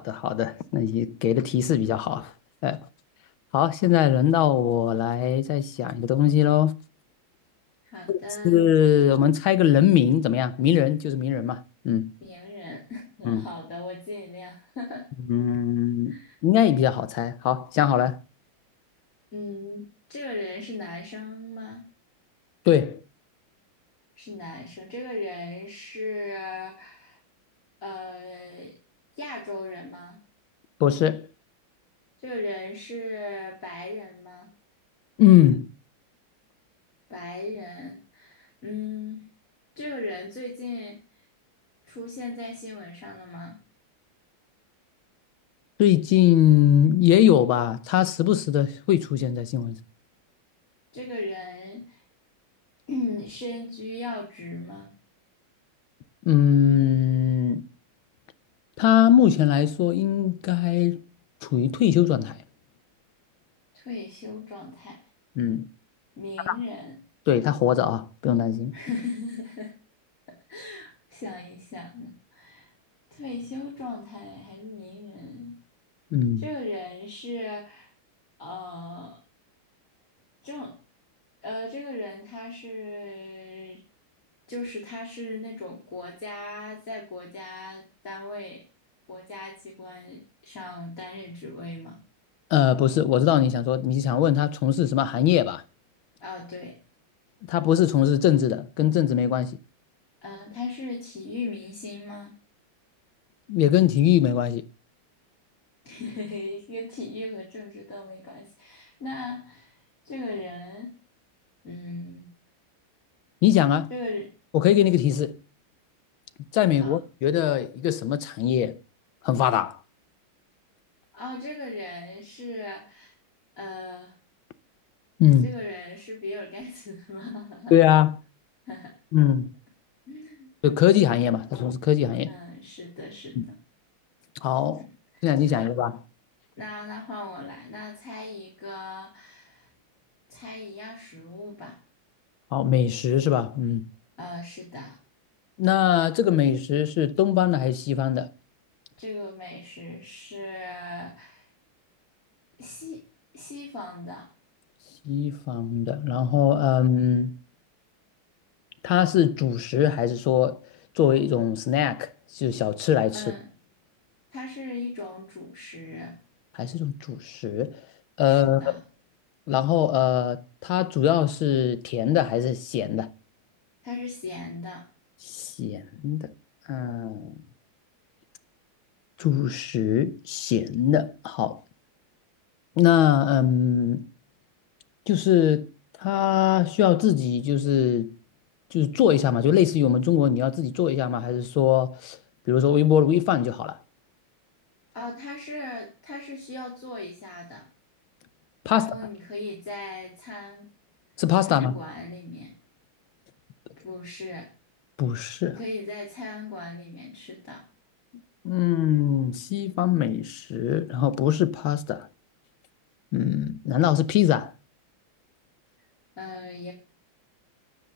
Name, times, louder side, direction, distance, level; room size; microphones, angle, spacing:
voice 1, 0.0-2.3 2.6-2.8 3.5-6.8 8.1-8.2 8.4-12.1 13.2-13.4 15.3-16.2 16.4-18.2 22.7-23.0 30.8-31.3 35.2-35.7 45.8-49.8 56.3-57.6 58.8-61.0 61.4-62.4 65.4-65.7 66.5-66.6 67.3-68.8 76.1-76.4 92.5-95.6 97.5-99.6 103.5-104.6 113.4-113.9 114.5-115.4 116.5-118.8 119.2-119.8 125.2-125.5 127.7-128.2 129.1-129.5 130.6-132.3 133.4-133.5 134.4-134.8 135.2-136.0 142.5-143.9 145.6-148.3 155.0-157.3 158.8-160.6 161.0-163.2 166.5-167.8 168.2-168.8 169.5-173.1 175.3-176.3 176.7-177.3 179.2-181.6 182.8-184.0 185.1-185.7 186.0-188.1 188.7-192.2 192.5-193.8 198.6-198.9 201.2-201.7 205.0-205.6 208.4-212.1 213.1-214.5, left 11 dB, 75° left, 1.6 m, -21 dB
voice 2, 7.8-8.6 12.2-15.1 16.1-16.3 19.3-21.8 24.2-27.2 27.8-28.8 29.2-30.2 32.2-34.5 37.1-39.3 39.8-41.3 41.8-43.6 50.9-52.0 52.9-54.9 63.7-65.0 66.2-67.0 68.7-69.7 70.3-72.7 73.1-75.5 76.4-77.9 78.4-79.2 80.4-80.8 81.4-83.8 84.5-88.6 89.1-92.0 96.2-96.8 100.2-102.4 105.8-110.9 111.6-112.3 113.9-114.3 116.7-117.0 121.1-123.1 123.6-124.2 125.4-127.8 128.7-129.0 130.1-130.5 132.3-133.6 134.8-134.9 135.1-135.7 136.6-139.7 140.3-141.8 144.2-145.0 149.0-151.5 152.6-153.0 153.3-154.3 163.1-163.5 164.3-166.2 168.3-168.8 173.8-174.9 194.9-197.7 198.7-200.7 201.4-202.5 203.8-204.5 205.5-207.7 216.2-216.7, left 2 dB, 40° left, 3.9 m, -37 dB
10.0 x 9.0 x 7.9 m
omnidirectional pair, 2.3 m